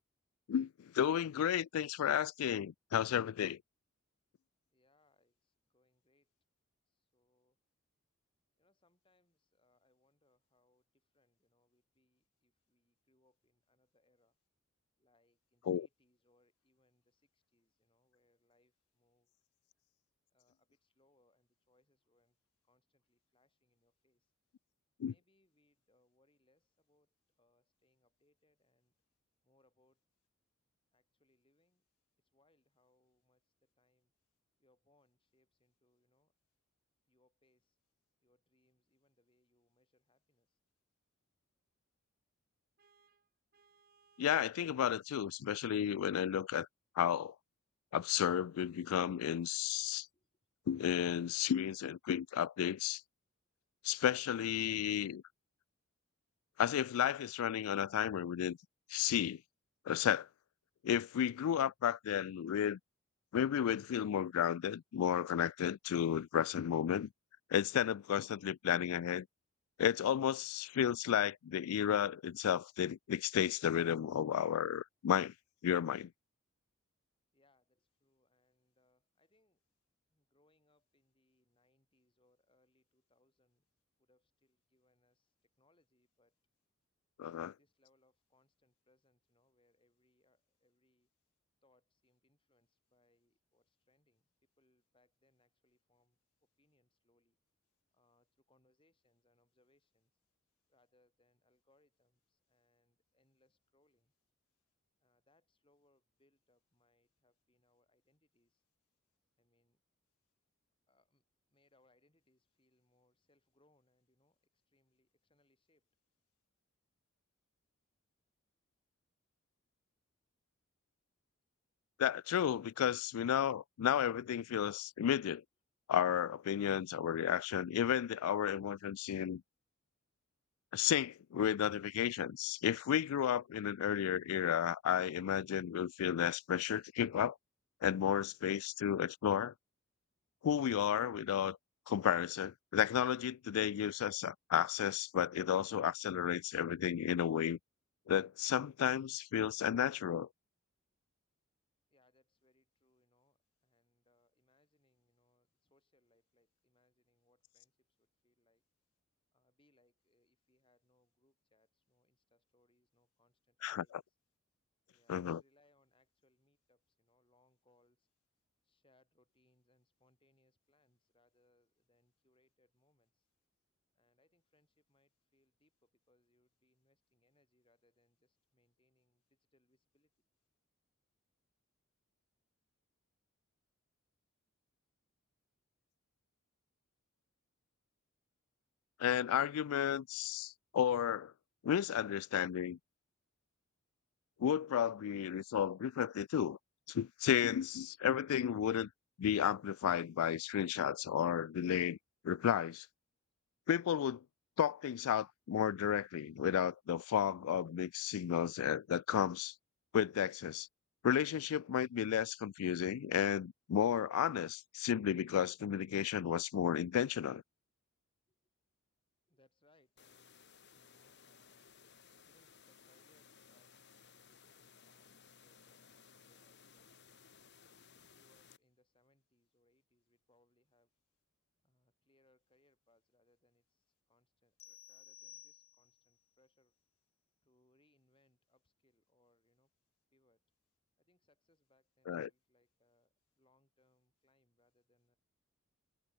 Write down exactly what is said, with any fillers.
Doing great. Thanks for asking. How's everything? Yeah, it's going great. So, you know, sometimes uh, I wonder how different, you know, we'd be if we grew up in another era, like in the Oh, eighties or even the sixties, you know, where life moved uh, a bit slower and the choices weren't constantly flashing in your face. Maybe we'd uh, worry less about uh, staying updated and more about actually living. It's wild how much the time you're born shapes into, you know, your pace, your dreams, even the way you measure happiness. yeah, I think about it too, especially when I look at how absurd we've become in s- in screens and quick updates. Especially as if life is running on a timer we didn't see or set. If we grew up back then, we'd maybe we'd feel more grounded, more connected to the present moment instead of constantly planning ahead. It almost feels like the era itself that dictates the rhythm of our mind, your mind. Yeah, that's true. And uh, I think growing up in the nineties or early two thousand would have still given us technology, but Uh, not this level of constant presence, you know, where every uh, every thought seemed influenced by what's trending. People back then actually formed opinions slowly uh, through conversations and observations rather than algorithms and endless scrolling. Uh, that slower build up might have been our identities. I mean, uh, m- made our identities feel more self grown and, you know, extremely externally shaped. that true because we know now everything feels immediate. Our opinions, our reaction, even the, our emotions seem sync with notifications. If we grew up in an earlier era, I imagine we'll feel less pressure to keep up and more space to explore who we are without comparison. Technology today gives us a- access, but it also accelerates everything in a way that sometimes feels unnatural. Yeah, that's very true, you know. And uh, imagining, you know, social life, like imagining what friendships would feel like, uh, be like uh, if we had no group chats, no Insta stories, no constant updates. Yeah, we'd Mhm. rely on actual meetups, you know, long calls, shared routines, and spontaneous plans rather than curated moments. And I think friendship might feel deeper because you would be investing energy rather than just maintaining digital visibility. And arguments or misunderstanding would probably resolve differently too, since everything wouldn't be amplified by screenshots or delayed replies. People would talk things out more directly without the fog of mixed signals uh, that comes with texts. Relationship might be less confusing and more honest simply because communication was more intentional. That's right, and you know, uh, even the career paths might uh, differ dramatically as well. If we grew up in the seventies or eighties, we'd probably have uh, clearer career paths rather than its constant, r- rather than this constant pressure to reinvent, upskill, or you know, pivot. I think success back then Right. felt like a long-term climb rather than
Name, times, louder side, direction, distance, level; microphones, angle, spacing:
voice 1, 0.5-3.6 15.7-15.9 25.0-25.1 44.2-46.7 47.0-47.3 47.9-50.1 50.7-53.0 53.8-55.2 56.6-58.6 58.9-59.4 59.9-60.3 60.8-62.8 63.3-67.1 67.5-69.3 69.8-75.3 75.6-76.1 87.2-87.5 122.0-125.4 125.9-129.4 130.7-137.4 137.8-139.5 140.4-141.6 141.9-147.6 148.1-150.3 163.6-163.8 165.1-165.4 189.0-191.3 191.6-192.8 194.4-196.6 196.9-198.9 199.2-202.0 202.2-202.9 203.7-204.2 204.6-209.5 209.9-210.7 211.0-217.4 242.1-242.3, left 9 dB, 90° left, 0.3 m, -33 dB
voice 2, 4.7-6.3 6.9-7.6 8.6-14.4 15.0-19.3 20.3-22.4 22.6-24.3 25.1-28.9 29.4-30.0 30.9-31.8 32.2-34.1 34.6-36.3 37.1-37.8 38.2-40.6 50.1-50.3 77.3-79.6 80.1-83.7 84.0-86.3 87.3-91.1 91.6-96.2 96.6-97.4 97.9-100.1 100.7-104.1 105.0-108.6 109.4-109.8 110.9-111.2 111.5-115.9 151.9-158.6 159.3-164.0 164.9-168.1 168.6-173.3 173.9-180.1 218.3-218.4 219.3-221.7 222.2-226.9 227.5-230.9 231.6-236.8 237.4-239.7 240.1-240.4 241.0-245.2, left 2 dB, 25° left, 7.4 m, -76 dB
Vehicle horn car horn honking, 42.8-44.5, right 5 dB, 45° right, 3.9 m, -70 dB
sound 1, 220.0-228.6, left 6 dB, 55° left, 3.5 m, -61 dB
sound 2, 234.6-236.1, left 12 dB, 70° left, 3.7 m, -56 dB
head